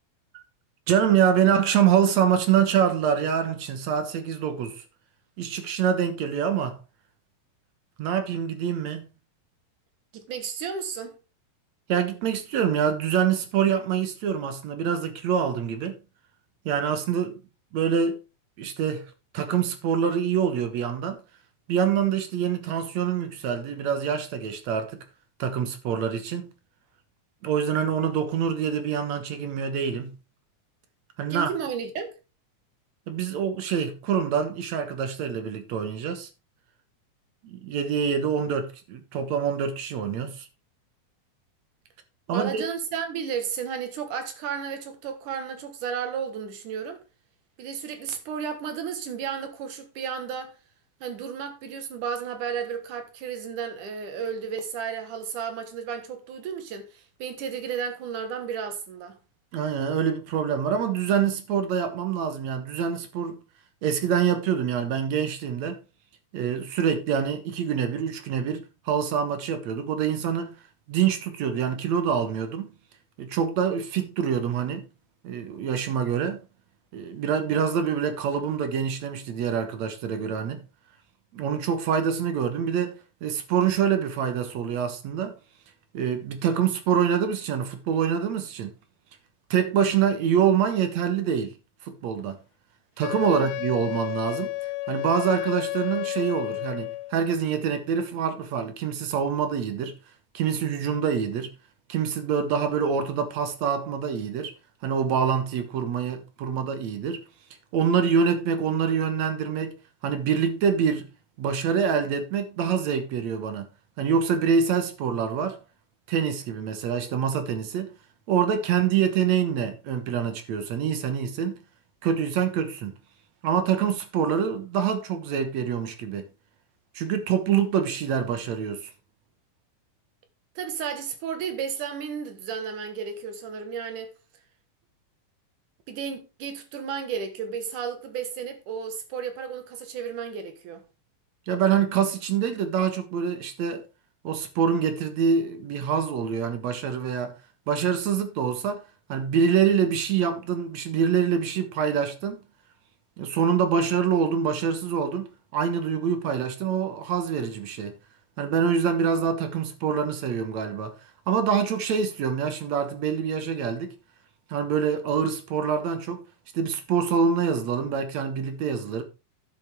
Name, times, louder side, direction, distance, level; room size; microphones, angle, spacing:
voice 1, 0.9-4.8 5.4-6.8 8.0-9.1 11.9-16.0 16.7-17.4 17.7-18.2 18.6-19.1 19.3-21.2 21.7-25.0 25.4-26.5 27.4-30.1 31.2-31.5 33.1-36.3 37.4-40.5 42.3-42.7 59.5-63.4 63.8-65.8 66.3-70.5 70.9-72.7 73.2-74.9 75.2-76.4 76.9-80.6 81.3-85.4 85.9-88.8 89.5-91.5 91.8-92.4 93.0-94.5 94.9-99.9 100.3-101.5 101.9-104.5 104.8-107.2 107.7-109.7 110.0-111.1 111.4-113.7 114.0-115.6 116.1-117.9 118.3-121.6 122.0-123.0 123.4-126.3 126.9-128.9 141.5-143.8 144.2-147.4 147.7-148.8 149.1-152.4 153.2-157.9 158.4-161.0 161.3-163.9 164.5-166.2 166.5-169.0, right 7 dB, 65° right, 2.4 m, -25 dB
voice 2, 10.1-11.2 31.3-32.1 42.3-47.0 47.6-50.5 51.0-59.2 93.3-93.5 130.6-134.1 135.9-140.8, right 7 dB, 85° right, 3.0 m, -33 dB
Wind instrument woodwind instrument, 93.0-97.1, left 20 dB, 90° left, 2.2 m, -31 dB
10.5 x 7.6 x 3.6 m
omnidirectional pair, 3.5 m